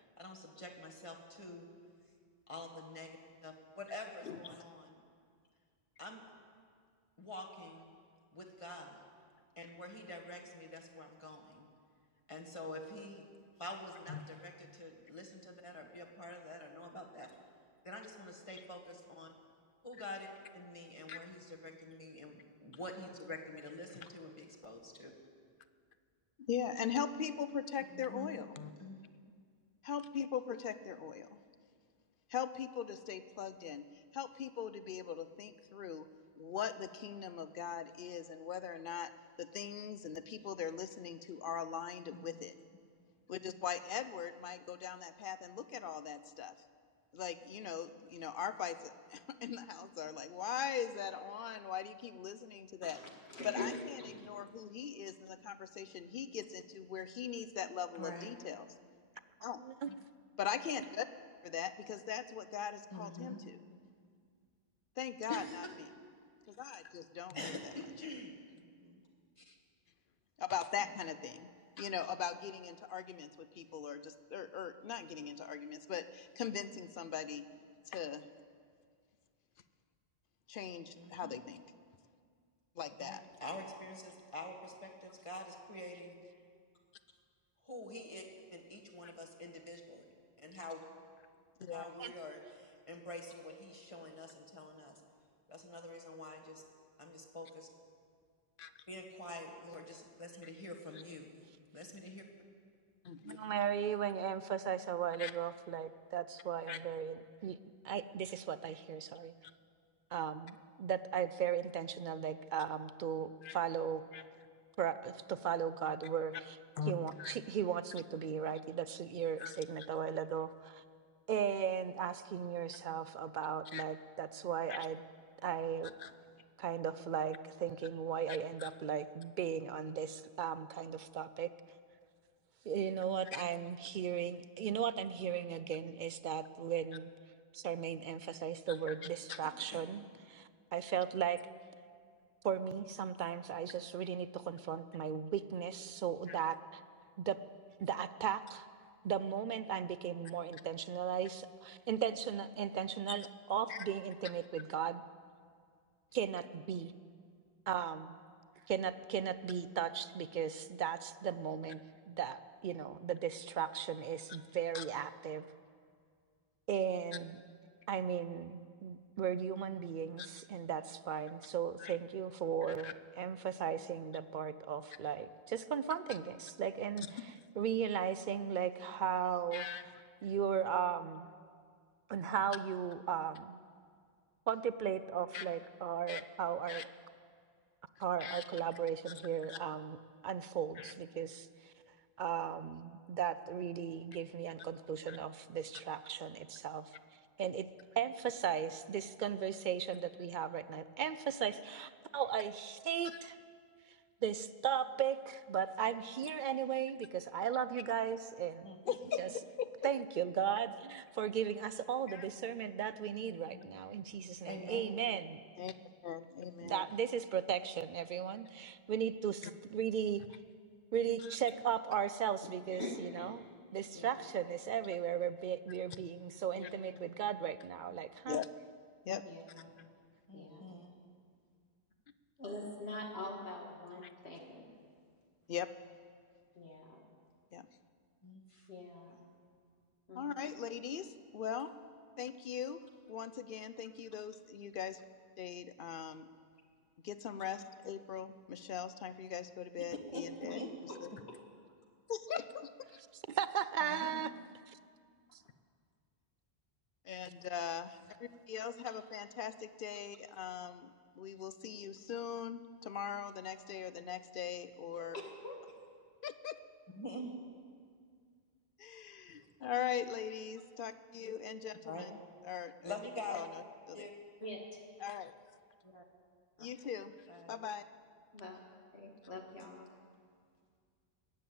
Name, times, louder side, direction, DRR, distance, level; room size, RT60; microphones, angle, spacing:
voice 1, 0.2-1.7 2.5-3.1 3.4-5.0 6.0-6.2 7.2-7.9 8.3-9.0 9.6-11.7 12.3-13.2 13.6-17.3 17.8-19.4 19.8-20.3 20.5-25.1 27.9-28.4 28.8-29.0 42.1-42.4 57.9-58.3 59.9-60.0 62.9-63.4 65.3-65.7 67.3-69.0 69.4-69.6 70.8-70.9 80.9-81.4 83.0-86.1 87.6-88.2 88.5-90.0 90.4-90.8 91.7-94.9 95.5-96.6 97.0-97.7 98.9-101.3 101.7-102.2 139.7-139.9 208.6-209.0 213.2-213.7 214.4-214.8 230.3-230.9 238.2-238.7 240.4-240.5 249.8-250.7 253.9-254.2 266.9-267.3 271.8-272.1 272.8-273.4 273.9-274.1 275.9-276.0 276.6-276.7 277.3-277.5, left 2 dB, 30° left, 0 dB, 1.6 m, -47 dB
voice 2, 26.5-28.7 29.8-31.4 32.3-33.8 34.1-36.1 36.4-39.1 39.4-42.5 43.3-46.5 47.1-53.0 53.4-58.7 59.4-59.6 60.4-61.1 61.4-63.6 65.0-65.6 66.5-67.6 70.4-71.5 71.8-77.4 77.9-78.2 80.5-81.6 82.8-83.2 89.0-89.1 91.6-91.9 98.6-98.8 103.0-103.4 105.2-105.3 106.7-106.8 113.4-113.6 114.1-114.2 116.8-116.9 117.2-117.3 119.4-119.6 123.7-123.8 124.7-124.8 126.0-126.1 128.3-128.7 133.3-133.4 138.7-139.0 139.3-139.4 146.3-146.4 153.1-153.2 153.7-153.8 164.7-164.8 170.2-170.3 171.8-172.0 172.8-172.9 177.2-177.3 179.5-179.8 185.3-185.4 186.1-186.2 186.7-186.8 188.0-188.4 189.1-189.2 189.5-189.6 190.8-190.9 195.1-195.2 203.0-203.2 208.8-209.2 209.6-209.7 212.1-212.3 215.6-215.7 216.0-216.8 221.2-221.4 228.3-228.5 229.0-229.2 235.5-235.7 237.5-237.7 240.1-241.7 242.2-242.8 243.1-245.0 245.4-246.3 247.0-250.6 252.1-252.7 257.0-265.2 266.2-266.5 268.8-273.0 273.3-274.1 275.0-275.3 276.6-277.1 277.5-277.8, left 8 dB, 60° left, 13 dB, 0.8 m, -41 dB
voice 3, 52.8-54.3 221.0-221.2 222.7-223.3 223.9-224.2 226.5-227.0 229.3-229.7 230.3-230.8 232.4-234.8 236.6-237.1 238.7-239.2 240.1-240.3 250.5-250.6 264.9-265.6 269.4-269.5 274.4-274.8 278.3-278.6 278.9-279.9, left 2 dB, 85° left, 1 dB, 2.1 m, -45 dB
voice 4, 103.2-107.6 107.8-109.3 110.1-114.0 114.8-116.6 116.9-120.8 121.3-125.0 125.4-125.9 126.6-131.5 132.7-137.1 137.5-141.4 142.4-146.8 147.2-147.4 147.8-148.7 149.0-155.0 156.1-156.9 157.7-158.1 158.7-161.8 162.1-165.5 166.7-167.4 167.9-177.0 177.6-179.7 180.2-181.3 182.1-183.6 184.5-186.8 188.0-190.0 190.2-191.7 192.2-196.9 197.4-197.7 198.0-203.3 204.2-208.7 209.2-209.3 209.8-215.4 216.6-219.4 219.7-220.2 220.9-223.4 223.7-228.4 253.4-254.3, right 8 dB, 55° right, 15 dB, 0.6 m, -36 dB
20.0 x 7.6 x 8.6 m, 2.1 s
omnidirectional pair, 1.0 m